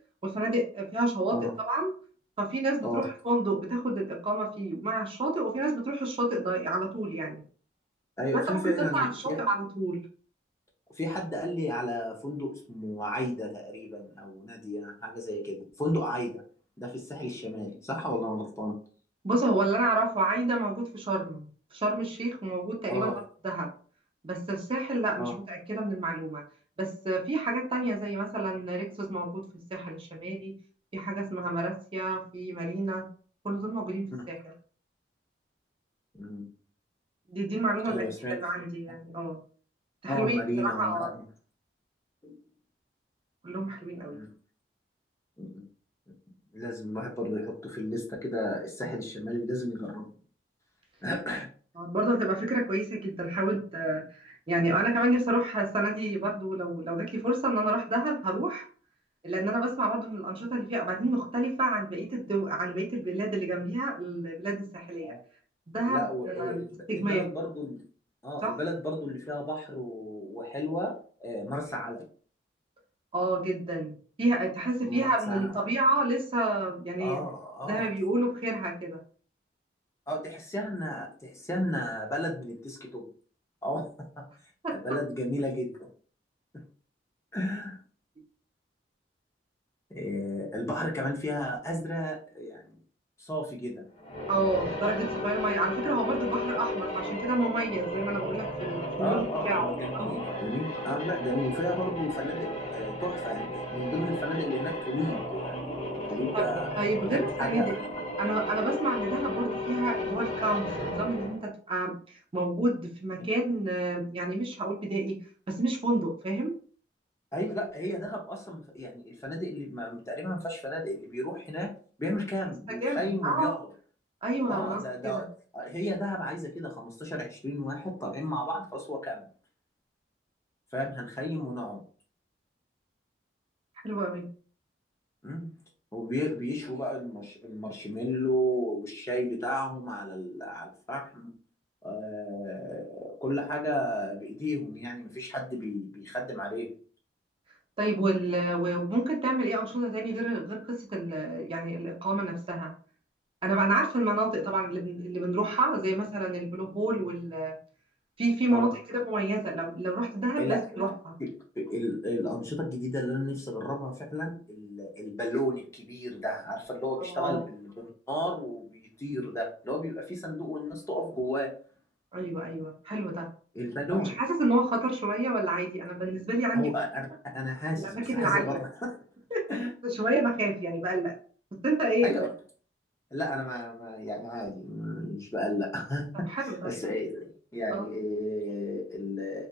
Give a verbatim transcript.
والفنادق فيها شواطئ آه. طبعًا، ففي ناس بتروح آه. الفندق بتاخد الإقامة فيه مع الشاطئ، وفي ناس بتروح الشاطئ داي على طول يعني، أيوه فأنت في ممكن تطلع فعلًا الشاطئ في على طول. في حد قال لي على فندق اسمه عايدة تقريبًا أو نادية حاجة زي كده، فندق عايدة ده في الساحل الشمالي، صح والّا أنا غلطان؟ بُص، هو اللي أنا أعرفه عايدة موجود في شرم، في شرم الشيخ وموجود تقريبًا برضه آه. في دهب، بس الساحل لأ، مش آه. متأكدة من المعلومة، بس في حاجات تانية زي مثلًا ريكسوس موجود في الساحل الشمالي، في حاجة اسمها مراسيا، في مارينا، كل دول موجودين في إمم. الساحل. إمم. دي دي المعلومة أيوه الأكيدة اللي سمعت عندي يعني، آه. آه حلوين مارينا بصراحة، ومرا كلّهم حلوين أوي. إمم. إمم. لازم الواحد برضه يحطه في الليستة كده الساحل الشمالي لازم يجربه. آه، برضه هتبقى فكرة كويسة جدًا، حاول ت يعني أنا كمان نفسي أروح السنة دي برضه لو لو جات لي فرصة إن أنا أروح دهب هاروح، لإن أنا باسمع برضه إن الأنشطة اللي فيها وبعدين مختلفة عن بقية الدو عن بقية البلاد اللي جنبيها، البلاد الساحلية. آه. لأ دهب و الب البلد استجمام. برضه ال آه، صح؟ البلد برضه اللي فيها بحر و وحلوة آآ مرسى علم. آه جدًا، فيها تحس فيها مرسى إن الطبيعة لسه يعني آه، زي ما آه. بيقولوا بخيرها كده. آه، تحسّيها إنها تحسّيها إنها بلد من الديسكتوب آه، بلد جميلة جدًا. آآ البحر كمان فيها أزرق يعني صافي كده. آه، درجة صفيان المَيّة، على فكرة هو برضه البحر الأحمر، فعشان كده مميز زي ما أنا باقول لك في ال في آه، اللون آه، هو بتاعه، جميل، آه. جميل آه، لأ جميل، وفيها برضه فنادق تحفة يعني، من ضمن الفنادق اللي هناك توليب، يعني توليب ط ده طيب غير بجد الفنادق، حاجة أنا أنا باسمع إن دهب برضه فيها اللي هو الcamping، نظام إن أنت تبقى موجود في مكان يعني مش هاقول بدائي، بس مش فندق، فاهم؟ أيوه لأ، هي دهب أصلًا ف يعني الفنادق اللي ما تقريبًا ما فيهاش فنادق، اللي بيروح هناك بيعمل كامب، استجم بيخيم آه، وبيقعد. أيوه آه، ده قصدي ده كده. هي دهب عايزة كده خمستاشر، عشرين واحد طالعين مع بعض خلاص هو كامب. فاهم، هنخيم ونقعد. حلو أوي. إمم، وبي بيشووا بقى المش المارشميلو والشاي بتاعهم على ال على الفحم، آآ كل حاجة بإيديهم يعني، ما فيش حد بي بيخدِّم عليهم. طيب وال وممكن تعمل إيه أنشطة تاني غير غير قصة ال يعني الإقامة نفسها؟ أنا ب أنا عارفة المناطق طبعًا اللي بن اللي بنروحها زي مثلًا الblue hole وال في في مناطق آه. كده مميزة لو لو رُحت دهب لازم لأ، تروحها. ال الأنشطة الجديدة اللي أنا نفسي أجربها فعلًا ال البالون الكبير ده، عارفة اللي هو بيشتغل آه. بال بالنار وبيطير ده، اللي هو بيبقى فيه صندوق والناس تقف جواه. أيوه، أيوه، حلو ده. مش البالون. حاسس إن هو خطر شوية والّا عادي؟ أنا بالنسبة لي عندي هو في أنا أنا حاسس بس الأماكن عايز العالية أجرب. شوية باخاف يعني باقلّق، بس أنت إيه؟ أيوه، لأ أنا ما ما يعني عادي مش باقلّق. طب حلو بس طيب. يعني آه. ال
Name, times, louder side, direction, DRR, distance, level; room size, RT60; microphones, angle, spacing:
voice 1, 0.2-1.9 2.4-7.4 8.5-10.0 19.2-23.1 23.4-23.7 24.2-26.4 26.8-29.4 29.7-30.5 30.9-33.1 33.4-34.4 37.3-39.4 40.0-41.1 43.4-44.2 51.8-58.7 59.2-65.1 65.7-66.6 66.9-67.3 68.4-68.5 73.1-77.2 77.6-79.0 84.6-84.7 94.3-100.2 106.3-106.5 106.8-107.7 108.2-112.0 112.3-115.2 115.5-116.5 122.7-123.6 124.2-125.2 133.8-134.3 147.8-152.7 153.4-157.6 158.2-161.1 167.0-167.4 172.1-173.3 173.9-176.7 177.8-178.6 179.3-179.4 179.8-181.1 181.6-182.3 186.3-186.7 187.7-187.8, right 2 dB, 30° right, 0 dB, 0.5 m, -29 dB
voice 2, 8.2-9.4 11.0-16.4 16.8-18.8 22.9-23.2 25.2-25.3 36.1-36.5 37.9-38.3 40.1-41.2 42.2-42.3 44.1-44.3 45.4-45.7 46.5-50.2 51.0-51.5 65.0-65.2 65.8-67.8 68.2-72.0 74.8-75.5 77.0-77.9 80.1-83.1 83.6-84.3 84.7-85.9 86.5-86.6 87.3-87.8 89.9-92.8 93.2-93.9 99.0-106.7 107.0-107.7 117.3-123.7 124.5-125.2 125.5-129.2 130.7-131.8 135.2-135.6 135.9-141.3 141.8-146.7 158.5-158.7 160.4-160.8 161.2-171.5 173.5-174.2 176.5-177.1 177.3-178.9 179.5-179.7 182.0-182.3 183.1-189.5, left 1 dB, 15° left, -1 dB, 0.5 m, -33 dB
sound 1, 94.0-111.5, left 1 dB, 40° left, 1.4 m, -34 dB
2.6 x 2.3 x 2.2 m, 0.42 s
head